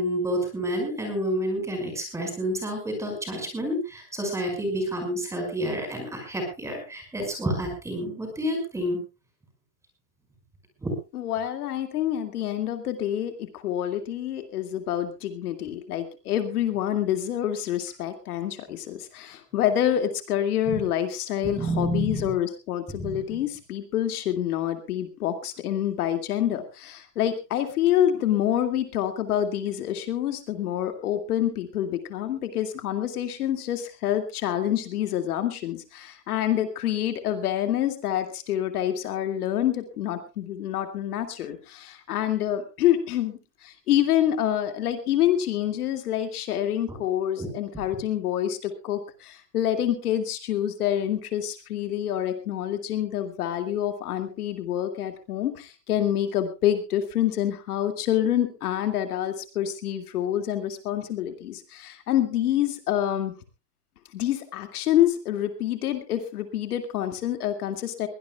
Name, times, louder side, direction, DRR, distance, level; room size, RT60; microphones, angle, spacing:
voice 1, 0.0-9.0 10.8-10.9 20.7-20.8 21.6-22.3 23.0-23.4 47.4-47.5, equal, 5° right, 3 dB, 5.3 m, -29 dB
voice 2, 11.1-63.3 64.1-68.1, left 11 dB, 65° left, 6 dB, 2.4 m, -27 dB
22.0 x 18.0 x 2.3 m, 0.30 s
supercardioid pair, 165°, 49 cm